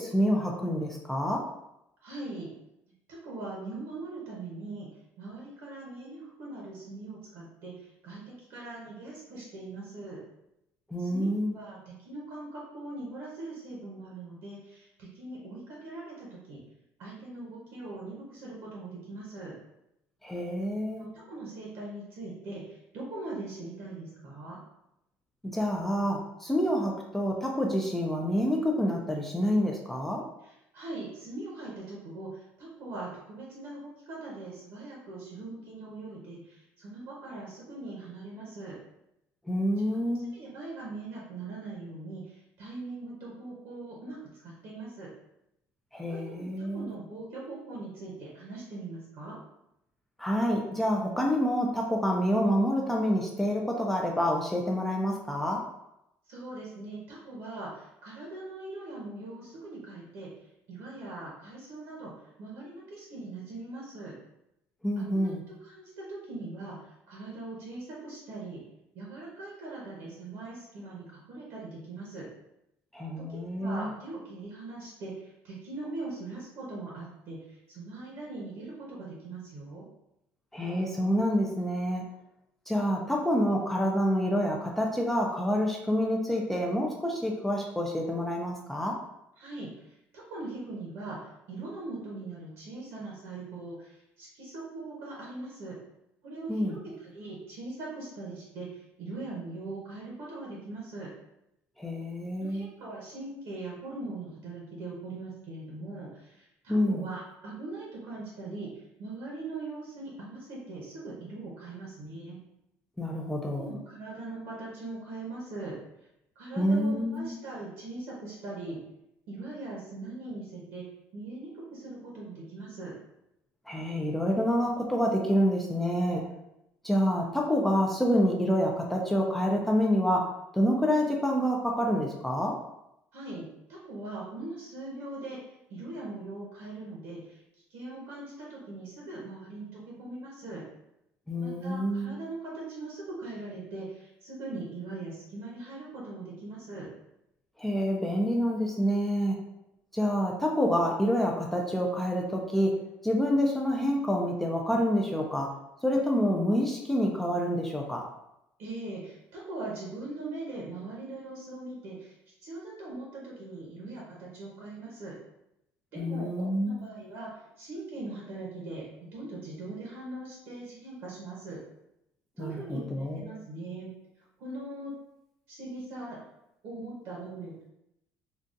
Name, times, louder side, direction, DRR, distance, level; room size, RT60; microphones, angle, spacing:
voice 1, 0.0-1.5 10.9-11.6 20.2-21.1 25.5-30.2 39.5-40.3 45.9-47.0 50.2-55.6 64.8-65.4 72.9-73.9 80.5-82.0 82.7-89.0 96.5-96.8 101.8-102.7 106.7-107.1 113.0-113.7 116.6-117.3 123.7-126.2 126.8-132.6 141.3-142.1 147.6-149.4 149.9-152.7 153.0-155.5 155.8-158.1 166.0-166.8 172.4-173.2, equal, 5° left, 0 dB, 0.3 m, -27 dB
voice 2, 2.0-2.5 3.1-4.9 5.2-10.2 11.0-16.6 17.0-19.5 21.0-24.6 28.4-28.6 30.4-38.8 39.8-39.9 40.3-45.1 46.1-49.4 56.3-60.3 60.7-62.1 62.4-64.1 65.0-65.3 65.6-68.6 68.9-72.2 73.2-79.9 89.4-91.2 91.5-95.7 96.2-101.1 102.4-112.4 113.6-115.7 116.4-118.8 119.3-120.8 121.1-122.9 133.1-137.4 137.7-140.6 141.4-146.9 158.6-162.1 162.4-165.1 165.9-167.3 167.6-168.8 169.1-171.6 172.4-173.9 174.4-174.9 175.5-176.2 176.6-177.7, right 2 dB, 60° right, -4 dB, 0.8 m, -41 dB
3.8 x 2.3 x 2.4 m, 0.84 s
cardioid pair, 165°, 5 cm